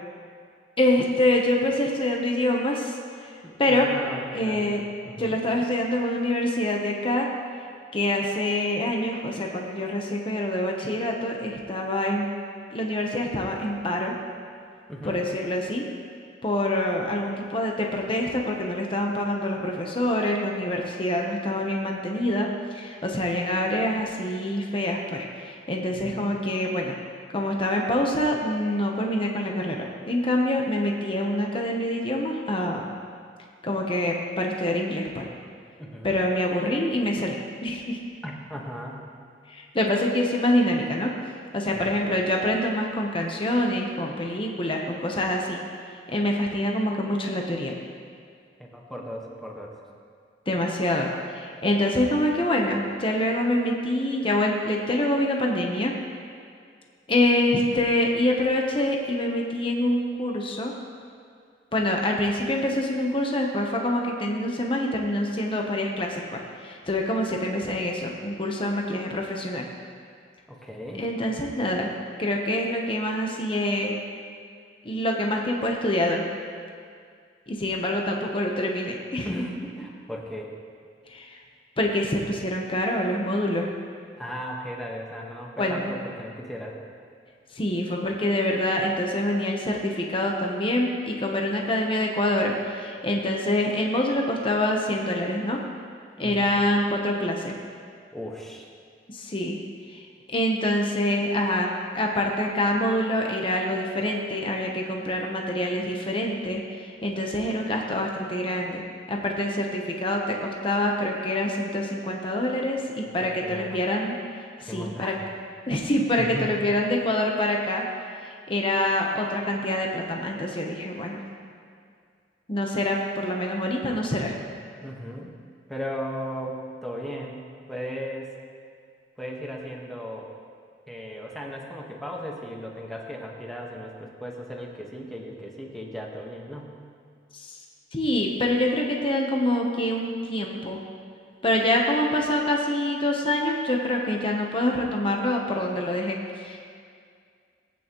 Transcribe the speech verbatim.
Este, yo empecé estudiando idiomas, pero eh, yo lo estaba estudiando en una universidad de acá que hace años, o sea, cuando yo recién me gradué de bachillerato, estaba en, la universidad estaba en paro, por Ujú. decirlo así, por eh, algún tipo de, de protesta, porque no le estaban pagando a los profesores, la universidad no estaba bien mantenida, o sea, habían áreas así feas, pues. Entonces, como que, bueno, como estaba en pausa, no culminé con la carrera. En cambio, me metí en una academia de idiomas, ah, como que para estudiar inglés, pues. Ujú. Pero me aburrí y me salí. Ajá. Lo que pasa es que yo soy más dinámica, ¿no? O sea, por ejemplo, yo aprendo más con canciones, con películas, con cosas así. Eh, me fastidia como que mucho la teoría, Epa, por dos, por dos. demasiado. Entonces, como que bueno, ya luego me metí, ya, bueno, ya luego vino pandemia, este, y aproveché y me metí en un curso. Bueno, al principio empezó siendo un curso, después fue como que extendiéndose más y terminó siendo varias clases, pues. Tuve como siete meses en eso, un curso de maquillaje profesional. Ok. Entonces, nada, creo que es lo que más así es, lo que más tiempo he estudiado. Y sin embargo tampoco lo terminé. Porque, Porque se pusieron caros los módulos. ah, ok, dale, o sea, no fue Bueno, tanto porque no quisieras. sí, fue porque de verdad, entonces venía el certificado también. Y como era una academia de Ecuador, entonces el módulo costaba cien dólares, ¿no? Ujú. Eran cuatro clases. Ush. Sí. Entonces, ajá, aparte cada módulo era algo diferente, había que comprar materiales diferentes, entonces era un gasto bastante grande. Aparte el certificado te costaba, creo que eran ciento cincuenta dólares y para que te lo Damn, enviaran, qué sí, para, montaje. sí, para que te lo enviaran de Ecuador para acá, era otra cantidad de plata más. Entonces yo dije, bueno, no será, por lo menos bonita, no será. Ujú. Pero todo bien. Puedes, puedes ir haciendo. Eh, o sea, no es como que pauses y lo tengas que dejar tirado, sino después puedes hacer el que sigue y el que sigue y ya todo bien, ¿no? Sí, pero yo creo que te dan como que un tiempo. Pero ya como han pasado casi dos años, yo creo que ya no puedo retomarlo por donde lo dejé.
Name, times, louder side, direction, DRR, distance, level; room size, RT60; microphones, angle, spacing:
voice 1, 0.8-2.9 3.2-3.3 3.6-3.9 4.3-4.8 5.2-7.3 7.9-12.3 12.7-14.1 15.0-15.9 16.4-27.0 27.3-32.9 33.6-35.3 36.0-38.0 39.5-41.1 41.5-45.6 46.1-47.7 50.5-55.9 57.1-60.7 61.7-69.7 71.0-71.9 72.2-74.0 74.8-76.2 77.5-79.3 81.1-81.4 81.8-83.7 85.6-85.9 87.5-95.6 96.2-97.5 99.1-99.6 99.9-100.0 100.3-101.7 101.9-106.6 107.0-108.8 109.1-114.2 114.7-115.1 115.7-117.9 118.2-121.2 122.5-124.3 137.3-137.5 137.9-140.8 141.4-146.6, left 1 dB, 30° left, 1 dB, 1.0 m, -26 dB
voice 2, 3.4-4.7 5.0-5.4 14.9-15.2 25.9-26.3 35.8-36.2 38.2-39.1 41.7-42.1 48.6-49.7 70.5-71.1 79.2-80.5 84.2-86.8 96.2-96.7 98.1-98.7 113.0-113.8 114.6-115.2 116.2-116.5 124.8-125.4 125.7-128.3 129.2-130.3 130.9-136.8, equal, ahead, -2 dB, 1.4 m, -36 dB
19.5 x 9.0 x 3.1 m, 2.2 s
head